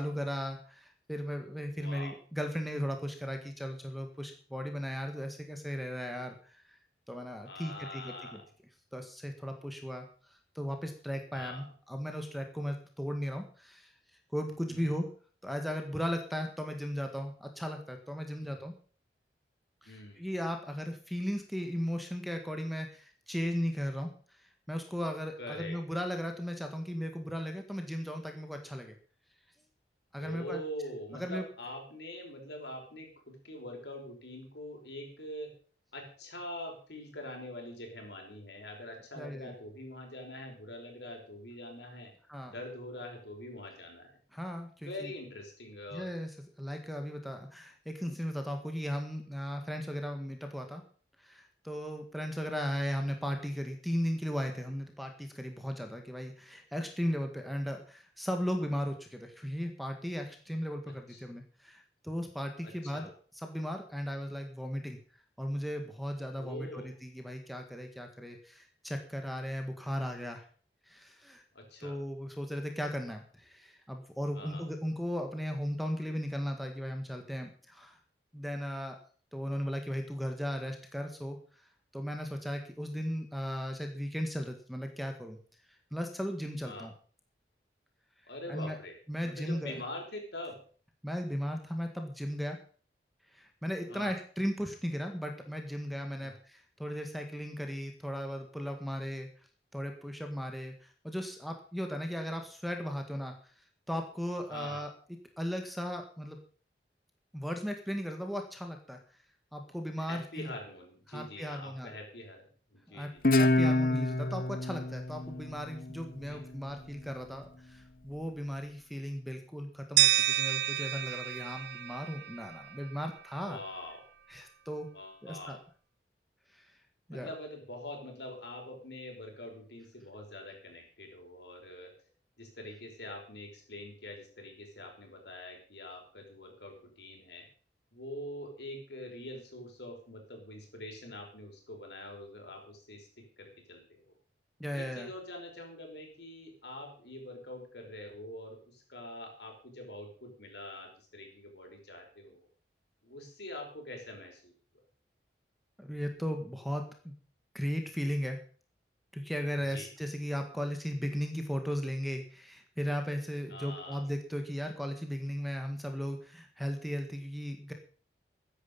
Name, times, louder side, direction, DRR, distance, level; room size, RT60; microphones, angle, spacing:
voice 1, 0.0-6.7 7.1-8.4 8.9-13.9 14.3-15.1 15.4-18.7 19.8-24.1 24.7-29.0 30.1-30.6 31.1-31.4 39.1-39.5 42.3-42.5 44.3-45.1 45.9-46.3 46.6-50.8 51.2-63.1 63.4-65.0 65.4-70.4 70.9-71.4 71.8-78.0 78.3-79.0 79.3-81.4 81.9-85.4 85.9-86.9 88.5-88.8 89.1-89.8 91.0-92.6 93.3-99.3 99.7-103.3 103.9-104.9 105.4-106.4 107.3-109.0 109.5-110.5 111.1-111.9 112.9-123.6 124.3-124.9 125.2-125.6 126.5-126.6 127.1-127.3 144.6-145.1 155.8-157.1 157.5-158.4 159.1-167.7, equal, ahead, 3 dB, 1.8 m, -36 dB
voice 2, 1.7-2.1 7.4-8.4 11.3-11.7 14.7-14.9 18.4-18.6 19.8-20.2 25.4-25.8 30.2-35.5 35.9-42.1 42.5-44.2 44.8-46.1 48.1-48.2 61.1-61.2 62.6-63.1 66.4-66.9 71.5-72.0 74.3-74.6 86.6-86.9 88.3-89.0 89.2-90.6 93.9-94.1 96.2-96.4 104.5-104.8 110.0-112.5 112.7-113.2 116.1-116.4 123.4-124.0 124.9-125.6 127.1-131.9 132.4-137.5 137.9-144.1 144.7-152.5 153.0-154.5 159.7-159.9 163.5-164.0, left 1 dB, 75° left, 2 dB, 5.6 m, -44 dB
Guitar, 113.2-116.5, left 2 dB, 50° left, 1.0 m, -28 dB
sound 1, 120.0-122.9, right 14 dB, 70° right, 0.8 m, -29 dB
15.0 x 10.5 x 5.4 m, 0.43 s
head